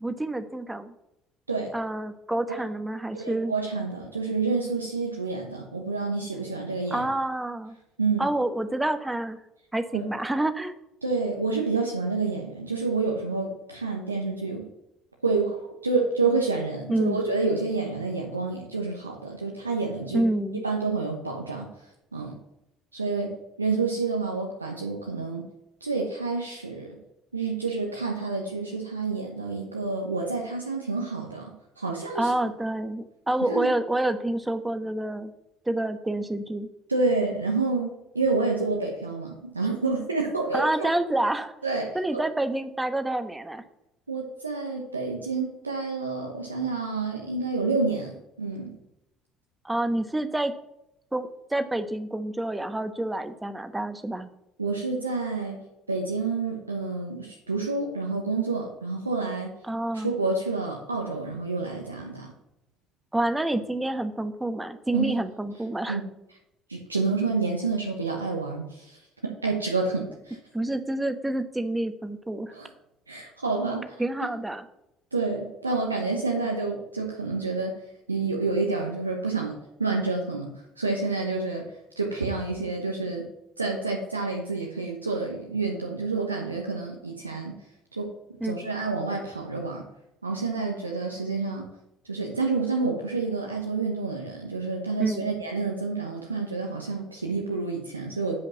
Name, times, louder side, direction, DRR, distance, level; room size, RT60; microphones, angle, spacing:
voice 1, 0.0-0.9 1.7-3.5 6.9-7.8 8.2-9.4 9.7-10.7 16.9-17.2 20.1-20.6 32.1-35.3 35.6-36.7 40.5-41.5 41.9-43.6 49.6-50.5 51.1-54.3 59.6-60.1 63.1-66.0 70.5-72.5 74.0-74.6 88.4-88.6 95.0-95.3, right 1 dB, 10° right, 9 dB, 1.1 m, -28 dB
voice 2, 3.1-7.1 8.0-8.3 9.9-10.1 11.0-14.7 15.2-20.2 20.6-21.7 22.1-22.4 22.9-25.5 25.8-27.0 27.3-32.3 33.5-33.7 36.9-40.9 41.6-42.2 44.1-48.7 54.6-55.6 55.9-59.5 59.9-62.3 64.9-65.2 65.9-66.1 66.7-70.4 72.5-72.7 73.1-73.9 75.1-77.8 78.1-80.5 80.8-81.7 82.0-83.3 83.6-87.6 87.9-88.1 88.4-89.8 90.2-91.7 92.1-98.4, right 3 dB, 90° right, 0 dB, 1.0 m, -28 dB
8.3 x 5.2 x 7.2 m, 0.85 s
figure-of-eight pair, 55°, 0 cm